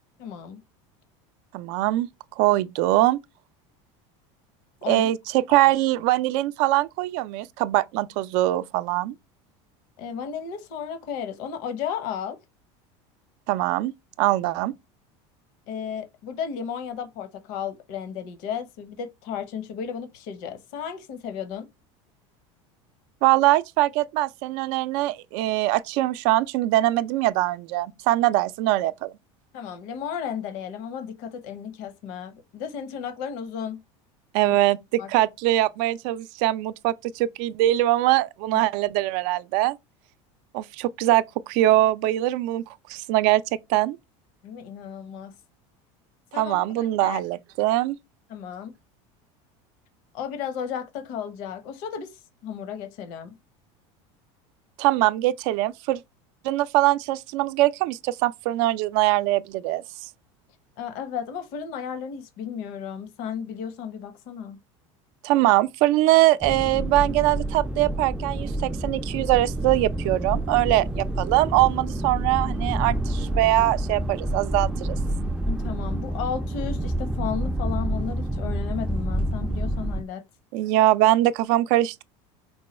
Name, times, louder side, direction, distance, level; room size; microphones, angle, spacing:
voice 1, 0.2-0.6 4.8-5.1 5.6-5.7 10.0-12.4 15.7-21.7 29.5-33.8 34.4-34.6 35.0-35.1 38.5-38.6 44.4-45.3 46.3-47.2 48.3-48.7 50.1-53.3 60.8-64.6 75.4-80.2, left 7 dB, 70° left, 0.9 m, -34 dB
voice 2, 1.5-2.1 2.4-3.2 4.9-9.1 13.5-13.9 14.2-14.7 23.2-29.1 34.3-39.8 40.5-43.4 43.7-44.0 46.3-48.0 54.8-56.0 56.4-59.8 65.2-75.0 80.5-82.0, right 16 dB, 65° right, 0.4 m, -22 dB
sound 1, 66.4-80.0, right 1 dB, 5° right, 0.4 m, -28 dB
4.6 x 2.3 x 4.2 m
supercardioid pair, 125°, 15 cm